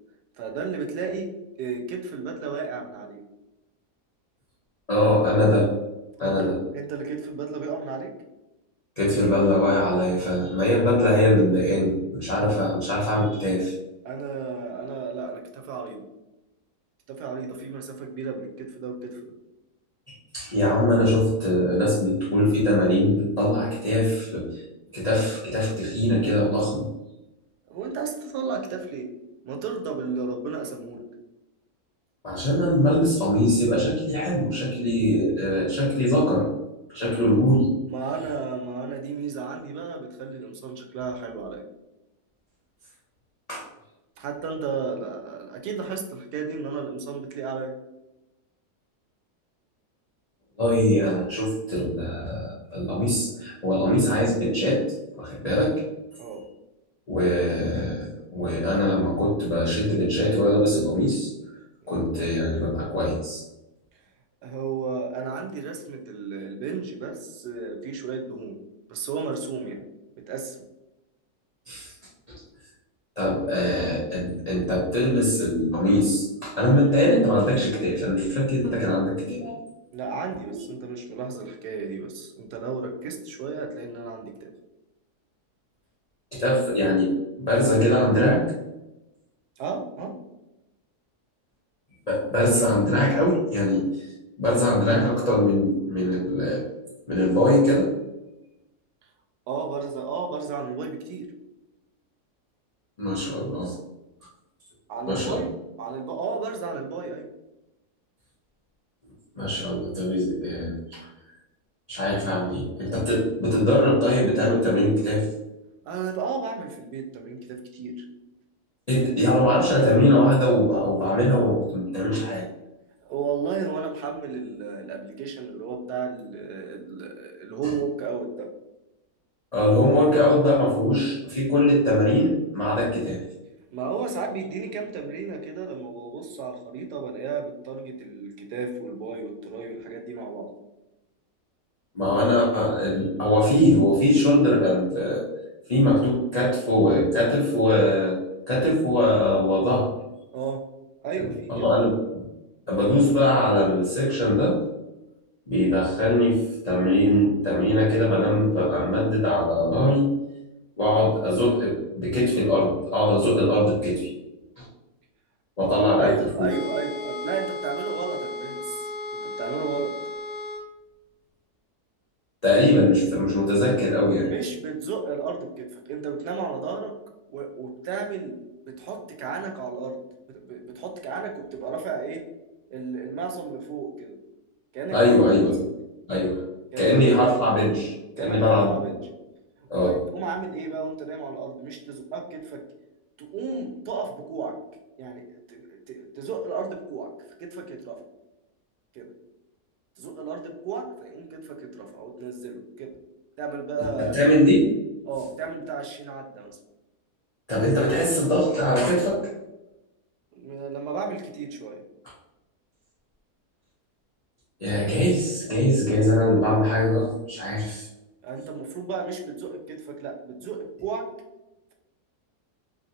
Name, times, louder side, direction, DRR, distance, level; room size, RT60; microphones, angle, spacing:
voice 1, 0.4-1.3 1.6-3.2 6.2-8.1 14.0-16.0 17.1-19.3 27.7-29.1 29.4-31.0 37.9-41.6 44.2-47.7 56.2-56.4 61.8-61.9 64.4-68.6 68.9-69.8 70.2-70.6 79.9-84.5 89.6-90.2 99.5-101.3 104.9-107.3 115.8-118.1 123.0-128.5 133.7-140.5 150.3-150.6 151.0-151.9 165.6-170.0 174.3-176.9 177.3-178.4 178.7-180.0 180.3-182.2 182.7-184.1 184.7-185.0 186.7-187.0 188.2-189.0 189.7-192.6 193.2-194.6 195.0-197.1 197.4-198.0 198.9-199.1 200.0-202.9 203.4-204.2 205.1-206.6 210.3-211.8 218.2-221.1, right 5 dB, 80° right, 3 dB, 1.1 m, -33 dB
voice 2, 4.9-5.7 6.2-6.6 9.0-13.7 20.1-24.6 24.9-26.9 32.2-36.5 36.9-37.7 43.5-43.7 50.6-54.8 55.1-55.7 57.1-61.3 61.9-63.4 71.7-71.9 72.3-72.4 73.2-79.5 86.3-87.1 87.4-88.4 92.1-94.1 94.4-96.6 97.1-97.9 103.0-103.7 105.1-105.4 109.4-111.1 111.9-115.2 118.9-122.4 129.5-133.2 141.9-145.2 145.7-148.2 148.5-149.9 151.5-152.2 152.7-154.6 155.5-160.1 160.8-164.1 164.6-164.7 165.6-166.1 166.4-166.5 172.4-174.3 184.9-185.6 186.1-186.4 186.8-188.7 189.7-189.9 204.0-204.7 207.5-209.2 214.6-217.9, left 1 dB, 90° left, -5 dB, 0.3 m, -22 dB
sound 1, 166.5-170.7, left 2 dB, 45° right, 1.1 m, -34 dB
3.0 x 2.7 x 2.6 m, 0.95 s
omnidirectional pair, 1.7 m